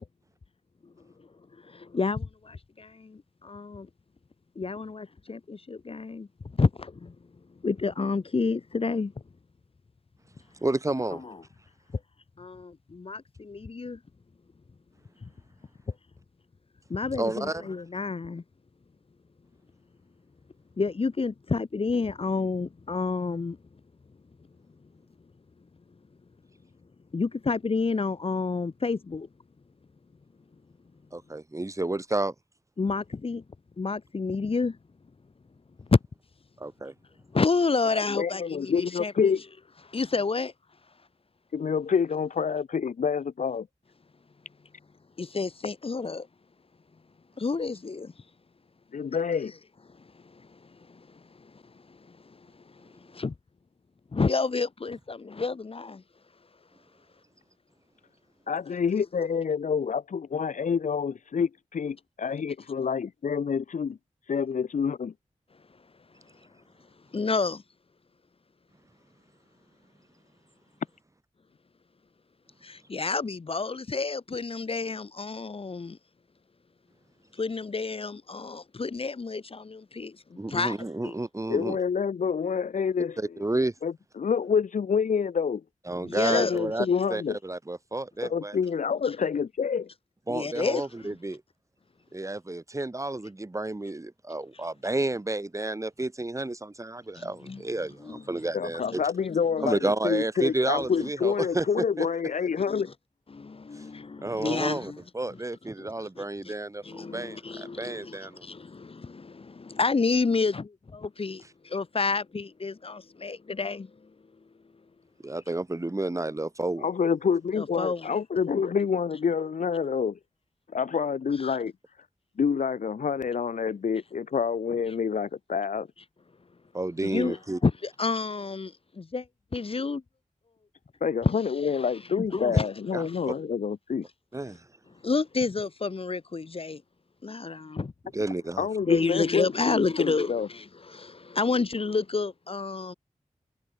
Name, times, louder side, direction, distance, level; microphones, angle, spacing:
voice 1, 1.6-3.9 4.6-6.3 6.6-7.1 7.6-9.1 11.2-11.4 12.4-14.0 16.9-18.4 20.8-23.6 27.1-29.3 32.8-33.4 33.8-34.8 35.9-36.0 37.3-39.1 39.9-40.5 45.2-46.3 47.4-48.1 50.1-52.4 52.7-53.3 54.1-56.0 67.1-67.6 72.6-76.0 77.4-80.8 81.0-81.1 86.0-86.5 90.3-91.1 97.2-97.6 98.0-98.2 99.6-99.7 100.8-100.9 102.7-102.8 103.3-105.0 105.8-105.9 106.2-106.5 106.8-113.9 117.6-118.1 121.4-121.6 127.1-129.3 129.5-130.0 131.2-131.3 132.2-132.7 133.1-133.2 135.0-136.8 137.2-137.9 138.9-142.9, left 4 dB, 45° left, 1.1 m, -30 dB
voice 2, 10.6-11.2 17.2-17.6 31.1-32.3 36.6-36.9 80.4-81.8 83.2-83.7 85.9-88.5 90.3-91.4 92.1-99.0 99.6-102.1 104.2-108.4 115.2-116.9 126.7-127.6 132.9-133.3 134.3-134.6 138.1-138.7, right 2 dB, 25° right, 3.3 m, -31 dB
voice 3, 37.9-39.4 41.5-43.7 48.9-49.5 58.5-64.0 64.3-65.1 81.5-83.2 83.8-85.6 86.3-87.4 88.2-89.9 98.5-102.9 116.8-120.2 120.7-121.7 122.4-125.9 131.0-134.0 138.6-140.5, left 6 dB, 75° left, 0.7 m, -27 dB
wide cardioid pair, 105°, 13 cm